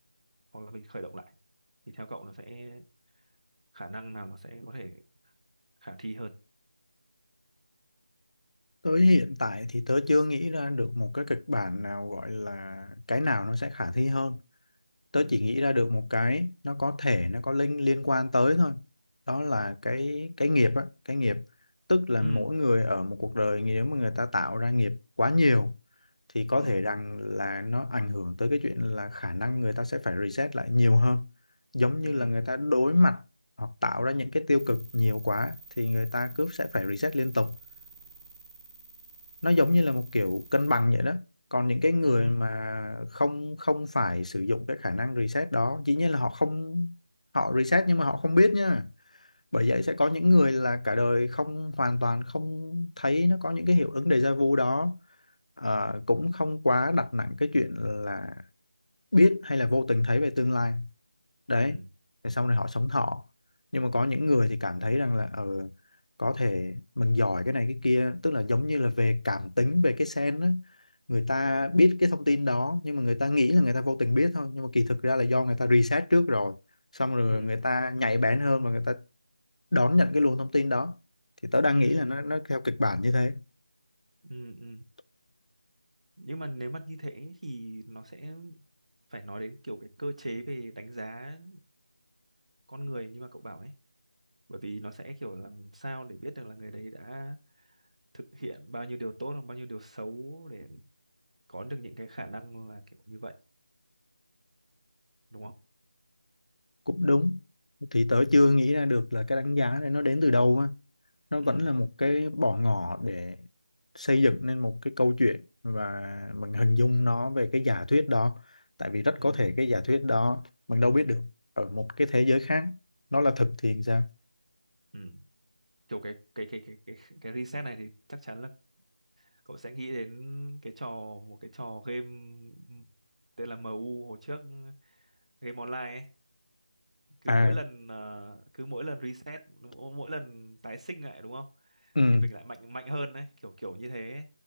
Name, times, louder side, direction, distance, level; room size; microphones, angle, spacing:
voice 1, 0.5-1.2 1.9-2.8 3.7-5.0 5.8-6.3 15.2-15.4 22.2-22.5 26.5-26.9 32.0-32.3 42.0-42.4 61.6-61.9 71.4-71.7 77.2-77.6 81.7-82.2 84.2-84.9 86.2-88.6 89.1-91.6 92.7-93.7 94.5-97.4 98.1-100.8 101.5-103.3 105.3-105.5 111.4-111.7 119.2-119.5 124.9-125.2 125.9-128.5 129.5-132.9 133.4-134.7 135.4-136.1 137.2-141.5 141.8-144.3, right 1 dB, 70° right, 1.0 m, -39 dB
voice 2, 8.8-14.4 15.1-18.8 19.3-21.4 21.9-25.7 26.3-31.3 31.7-33.2 33.6-37.6 39.4-41.2 41.5-46.9 47.3-48.9 49.5-55.0 55.6-58.4 59.1-60.9 61.5-61.8 62.2-63.2 63.7-65.7 66.2-70.6 71.1-76.6 76.9-79.0 79.7-80.9 81.4-83.4 106.9-107.4 107.9-110.7 111.3-113.5 114.0-118.4 118.8-120.4 120.7-121.3 121.6-122.8 123.1-124.1 137.3-137.6 142.0-142.3, left 2 dB, 90° left, 0.3 m, -25 dB
sound 1, 34.6-40.8, right 4 dB, 30° right, 0.7 m, -51 dB
10.5 x 3.7 x 3.1 m
figure-of-eight pair, 165°, 4 cm